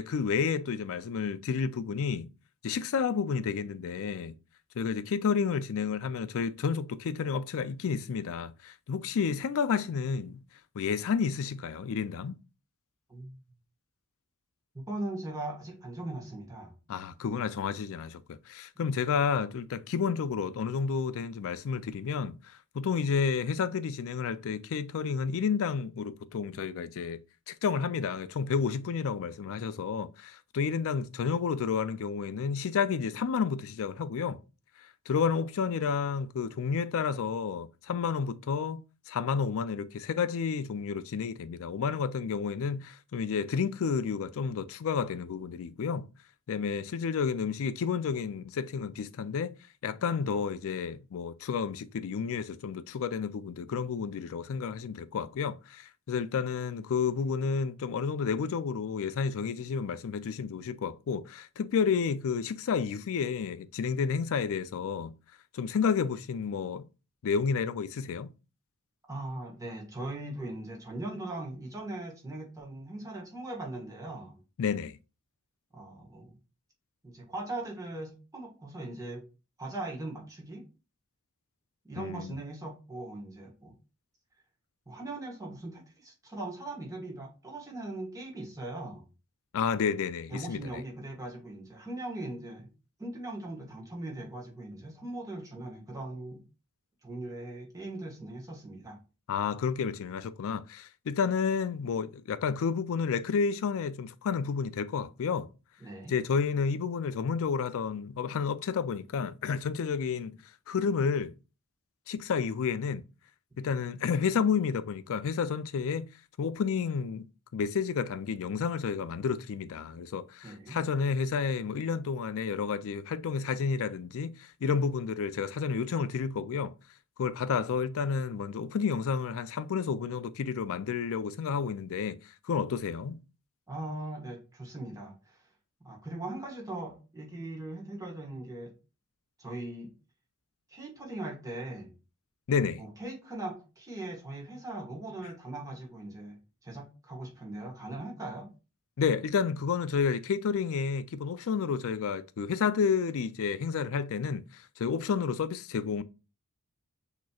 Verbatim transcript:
그 외에 또 이제 말씀을 드릴 부분이 이제 식사 부분이 되겠는데, 저희가 이제 케이터링을 진행을 하면 저희 전속도 케이터링 업체가 있긴 있습니다. 혹시 생각하시는 뭐 예산이 있으실까요? 일 인당? 음, 그거는 제가 아직 안 정해놨습니다. 아, 그건 아직 정하시진 않으셨고요. 그럼 제가 좀 일단 기본적으로 어느 정도 되는지 말씀을 드리면, 보통 이제 회사들이 진행을 할 때 케이터링은 일 인당으로 보통 저희가 이제 책정을 합니다. 총 백오십 분이라고 말씀을 하셔서, 보통 일 인당 저녁으로 들어가는 경우에는 시작이 이제 삼만 원부터 시작을 하고요. 들어가는 옵션이랑 그 종류에 따라서 삼만 원부터 사만 원, 오만 원 이렇게 세 가지 종류로 진행이 됩니다. 오만 원 같은 경우에는 좀 이제 드링크류가 좀 더 추가가 되는 부분들이 있고요. 그다음에 실질적인 음식의 기본적인 세팅은 비슷한데 약간 더 이제 뭐 추가 음식들이 육류에서 좀 더 추가되는 부분들 그런 부분들이라고 생각하시면 될 것 같고요. 그래서 일단은 그 부분은 좀 어느 정도 내부적으로 예산이 정해지시면 말씀해 주시면 좋으실 것 같고 특별히 그 식사 이후에 진행되는 행사에 대해서 좀 생각해 보신 뭐 내용이나 이런 거 있으세요? 아, 네. 저희도 이제 전년도랑 이전에 진행했던 행사를 참고해 봤는데요. 네네. 어, 이제 과자들을 섞어놓고서 이제 과자 이름 맞추기? 이런 거 음, 진행했었고, 이제 뭐, 뭐 화면에서 무슨 테트리스처럼 사람 이름이 막 떨어지는 게임이 있어요. 아, 네네네. 있습니다. 백오십 명이 네. 그래가지고 이제 한 명이 이제 한두 명 정도 당첨이 돼가지고 이제 선물을 주는 그런 종류의 게임들 진행했었습니다. 아, 그런 게임을 진행하셨구나. 일단은 뭐 약간 그 부분은 레크레이션에 좀 속하는 부분이 될 것 같고요. 이제 네. 저희는 이 부분을 전문적으로 하던, 업- 하는 업체다 보니까 전체적인 흐름을 식사 이후에는 일단은 회사 모임이다 보니까 회사 전체에 좀 오프닝 그 메시지가 담긴 영상을 저희가 만들어 드립니다. 그래서 네. 사전에 회사의 뭐 일 년 동안의 여러 가지 활동의 사진이라든지 이런 부분들을 제가 사전에 요청을 드릴 거고요. 그걸 받아서 일단은 먼저 오프닝 영상을 한 삼 분에서 오 분 정도 길이로 만들려고 생각하고 있는데 그건 어떠세요? 아, 네, 좋습니다. 아, 그리고 한 가지 더 얘기를 해드려야 되는 게 저희 케이터링 할 때 네네. 뭐 케이크나 쿠키에 저희 회사 로고를 담아가지고 이제 제작하고 싶은데요. 가능할까요? 네, 일단 그거는 저희가 이제 케이터링의 기본 옵션으로 저희가 그 회사들이 이제 행사를 할 때는 저희 옵션으로 서비스 제공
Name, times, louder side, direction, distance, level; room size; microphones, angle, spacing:
voice 1, 0.0-2.3 2.6-4.3 4.8-10.4 10.7-12.4 16.9-27.2 27.5-34.4 34.8-46.1 46.5-49.5 49.8-65.1 65.5-66.9 67.2-68.3 74.6-75.0 82.0-82.3 89.5-90.8 99.3-105.5 106.1-110.4 110.7-111.3 112.1-113.0 113.6-116.1 116.4-117.3 117.5-126.7 127.2-133.2 142.5-142.8 149.0-156.0, left 6 dB, 65° left, 0.4 m, -31 dB
voice 2, 14.9-16.7 69.1-74.4 75.7-76.4 77.0-79.2 79.6-80.7 81.8-83.7 84.9-89.1 90.3-92.7 93.0-96.4 97.0-99.0 105.8-106.1 113.5-113.7 120.4-120.8 133.7-135.4 135.8-138.7 139.4-139.9 140.7-141.9 142.8-148.5, right 2 dB, 15° right, 1.4 m, -40 dB
6.3 x 2.9 x 2.3 m
head